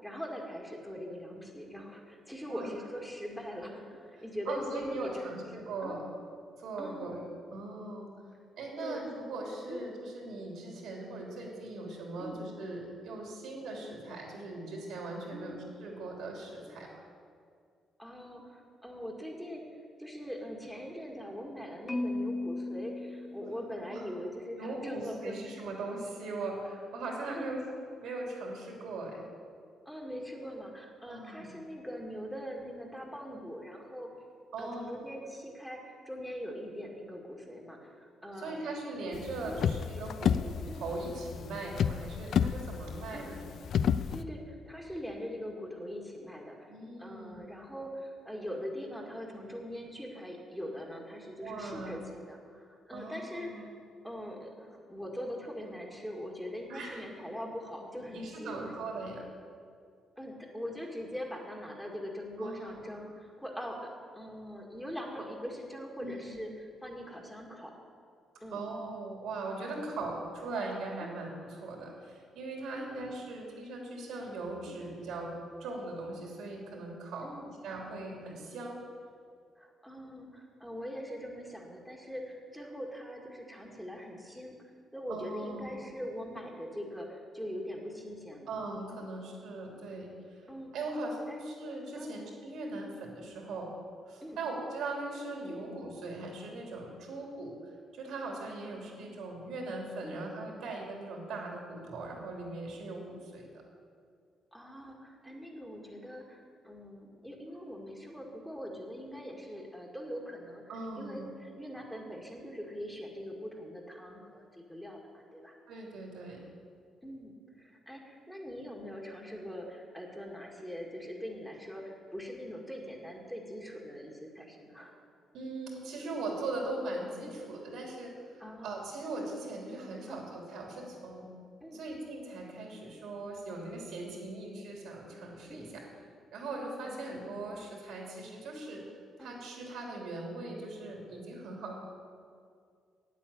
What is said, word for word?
然后再开始做这个凉皮，然后其实我是做失败了，你觉得哦，所以你有尝试过做过嗯，哦。哎，那对，如果是嗯，就是你之前或者最近有什么就嗯，是用新的食材，就是你之前完全没有嗯。试过的食材吗？哦，呃，我最近就是，呃，前一阵子啊，我买了那个牛骨髓，我我本来以为就是它牛骨整个不是髓是什么东西？我我好像还没有啊？没有尝试过哎。啊，没吃过吗？呃，它是嗯。那个牛的那个大棒骨，然后，呃，从中哦。间切开，中间有一点那个骨髓嘛，呃，所以它是连着就是那个骨头一起卖的吗？还是它是怎么卖的呢？对对，它是连着这个骨头一起卖的。呃，嗯。然后，呃，有的地方它会从中间锯开，有的呢，它是就是竖着哇。切的。呃，但是，哦。呃，我做的特别难吃，我觉得应该是原材料不好，就很腥。你是怎么做的呀？嗯，我就直接把它拿到这个蒸锅上哦。蒸，或哦，嗯，有两种，一个是蒸或者嗯。是放进烤箱烤。嗯。哦，哇，我觉得烤出来应该还嗯。蛮不错的。因为它应该嗯。是听上去像油脂比较重的东西，所以可能烤一嗯。下会很香。哦，呃，我也是这么想的，但是最后它就是尝起来很腥，所以我觉得应该哦。是我买的这个就有点不新鲜。嗯，可能是，对。嗯，哎，我好像但是之嗯。前吃越南粉的时候，嗯。但我不知道那个是牛骨髓还是那种猪骨，就它好像也有是那种越南粉，然嗯。后它会带一个那种大的骨头，然后里面也是有骨髓的。哦，哎，那个我觉得，嗯，因因为我没吃过，不过我觉得应该也是，呃，都有可能，因为嗯。越南粉本身就是可以选这个不同的汤和这个料的嘛，对吧？对对对。嗯，哎，那你有没有尝试过，呃，做哪些就是对你来说不是那种最简单、最基础的一些菜式呢？嗯，其实我做的都蛮基础的，但是，呃，哦。其实我之前就是很少做菜，我是从嗯。最近才开始说有那个闲情逸致想尝试一嗯。下。然后我就发现很多食材其实就是它嗯。吃它的原味，就是已经很好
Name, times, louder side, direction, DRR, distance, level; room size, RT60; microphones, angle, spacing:
voice 1, 0.0-5.4 5.8-6.0 6.8-7.2 8.8-9.0 9.7-9.9 12.2-12.4 15.3-15.6 18.0-25.3 27.3-27.6 29.9-34.1 34.6-38.6 39.4-39.6 40.7-40.8 43.1-43.4 44.1-46.7 47.0-53.7 54.0-58.7 60.2-67.7 68.4-68.6 69.7-69.9 71.0-71.1 72.7-73.1 74.7-74.8 77.2-77.5 79.6-84.5 84.9-88.5 88.9-89.0 90.5-90.7 91.3-91.4 92.0-92.1 94.2-94.4 95.5-95.6 98.6-99.0 100.0-100.2 104.5-110.6 111.0-115.5 117.0-124.9 126.0-126.1 127.2-127.5 128.4-128.8 130.1-130.3 131.6-131.8 135.5-135.7 136.8-137.1 139.2-139.4, equal, 5° left, 0 dB, 2.1 m, -42 dB
voice 2, 4.5-6.0 6.6-7.2 7.5-8.1 8.6-17.0 21.9-22.1 23.9-24.0 24.6-27.6 28.0-29.2 31.1-31.5 34.5-35.1 38.4-43.4 46.7-47.4 51.4-52.0 52.9-53.6 56.7-57.0 58.1-59.2 62.4-62.8 66.0-66.5 68.5-75.3 75.6-77.3 77.6-78.8 85.1-85.8 88.5-90.4 90.7-93.7 94.0-97.5 97.9-103.5 110.7-111.3 115.7-116.4 125.3-131.3 131.7-135.8 136.3-138.8 139.2-141.7, right 2 dB, 80° right, 0 dB, 3.1 m, -40 dB
Marimba xylophone, 21.9-24.1, left 2 dB, 25° left, 1.0 m, -36 dB
sound 1, 39.1-44.2, left 8 dB, 65° left, 0.4 m, -31 dB
8.9 x 8.4 x 8.5 m, 2.2 s
cardioid pair, 90°, 0 cm